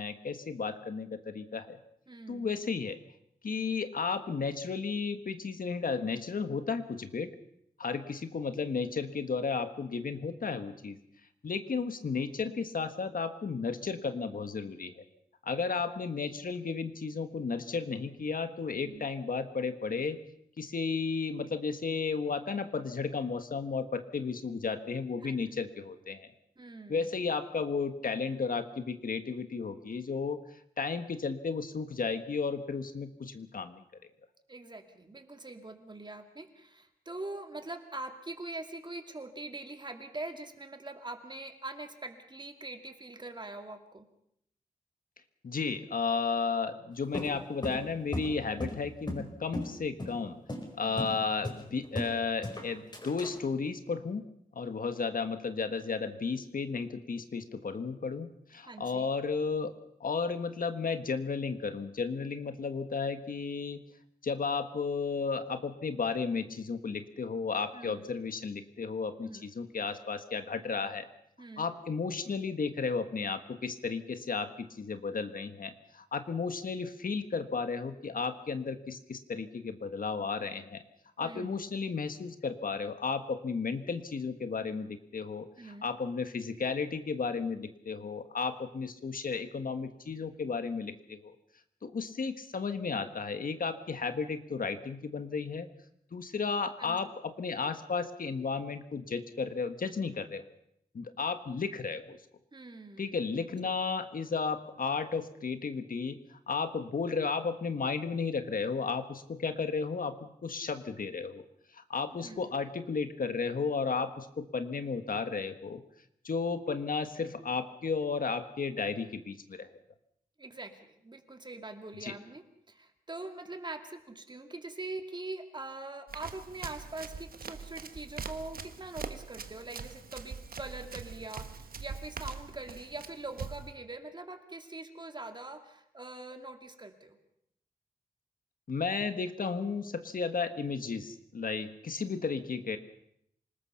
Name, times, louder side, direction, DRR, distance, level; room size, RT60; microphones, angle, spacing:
voice 1, 0.0-1.8 2.3-3.0 3.4-7.3 7.8-11.0 11.4-15.0 15.4-20.2 20.6-26.3 26.9-30.4 30.8-33.8 45.4-50.4 50.8-54.2 54.5-59.7 60.0-63.8 64.2-71.1 71.6-80.8 81.2-91.3 91.8-95.7 96.1-100.4 100.9-102.2 103.0-111.4 111.7-115.8 116.2-119.7 122.0-122.2 138.7-142.8, left 5 dB, 70° left, 9 dB, 1.5 m, -33 dB
voice 2, 2.1-2.5 18.8-19.1 25.2-25.3 26.6-27.1 34.5-44.1 50.8-51.0 58.6-59.1 67.7-68.1 69.2-69.4 71.4-71.7 81.2-81.6 85.6-85.9 96.8-97.0 102.5-103.1 103.6-103.7 112.2-112.5 120.4-137.2, right 2 dB, 30° right, 6 dB, 2.4 m, -43 dB
sound 1, 47.1-49.3 49.5-49.7 50.0-50.2 50.5-50.7 51.0-51.2 51.4-52.1 52.4-53.3, left 1 dB, 30° left, 4.8 m, -36 dB
Run, 126.1-133.7, right 5 dB, 85° right, 1.3 m, -43 dB
27.0 x 19.5 x 5.8 m, 0.71 s
wide cardioid pair, 115°, 15 cm